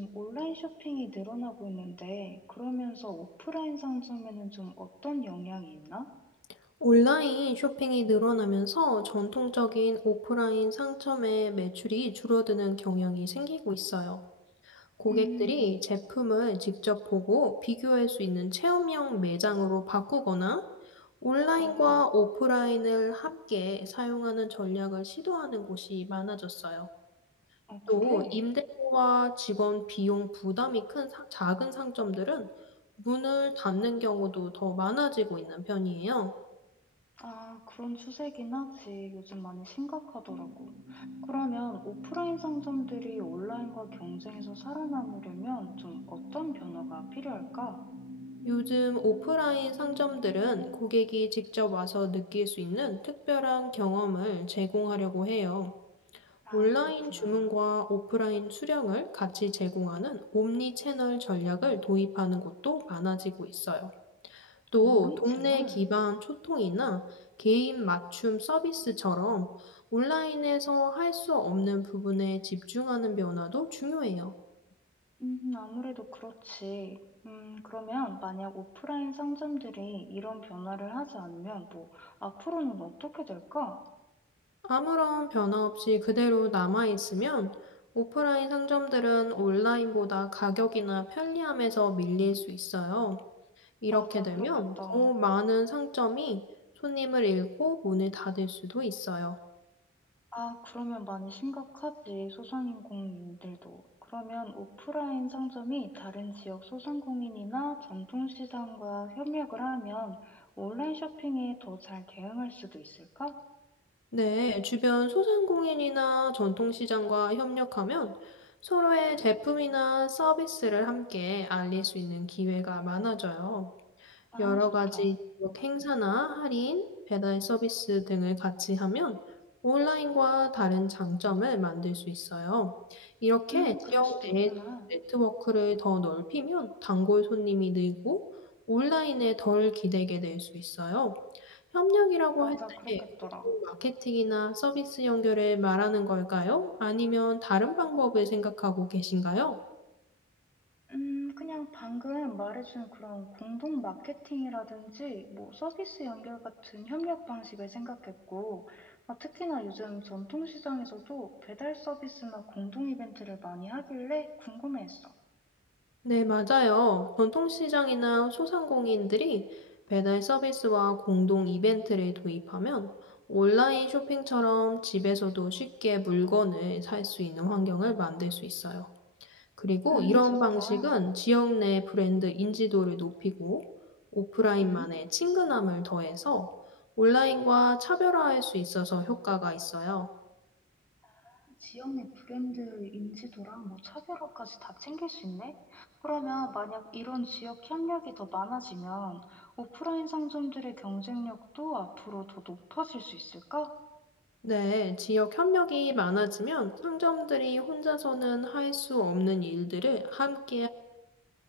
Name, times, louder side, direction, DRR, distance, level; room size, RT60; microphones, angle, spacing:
voice 1, 0.0-6.1 15.1-15.8 21.5-22.0 27.7-28.4 37.2-47.8 56.4-56.7 57.1-57.5 64.8-65.8 75.2-77.0 77.2-83.8 93.9-95.1 100.3-113.4 124.3-125.1 133.5-134.9 142.4-143.5 150.9-165.1 179.9-180.2 180.6-180.9 184.6-184.9 191.0-203.8, left 1 dB, 10° left, 4 dB, 2.6 m, -38 dB
voice 2, 6.8-14.2 14.7-20.6 21.0-26.9 27.9-32.5 33.0-36.3 48.4-55.7 56.5-63.9 64.3-64.5 64.7-67.1 67.4-74.3 84.7-87.5 87.9-93.2 93.8-96.5 96.8-99.4 114.1-118.1 118.6-123.7 124.0-129.2 129.6-134.5 134.9-138.2 138.7-141.1 141.4-142.6 142.9-143.0 143.4-149.6 166.0-169.5 169.9-172.9 173.3-178.9 179.6-183.6 184.1-186.5 187.0-190.1 204.4-210.7, left 2 dB, 65° left, 9 dB, 1.2 m, -28 dB
sound 1, 40.3-50.8, equal, 70° right, 1.3 m, -44 dB
25.5 x 24.0 x 9.6 m, 0.93 s
head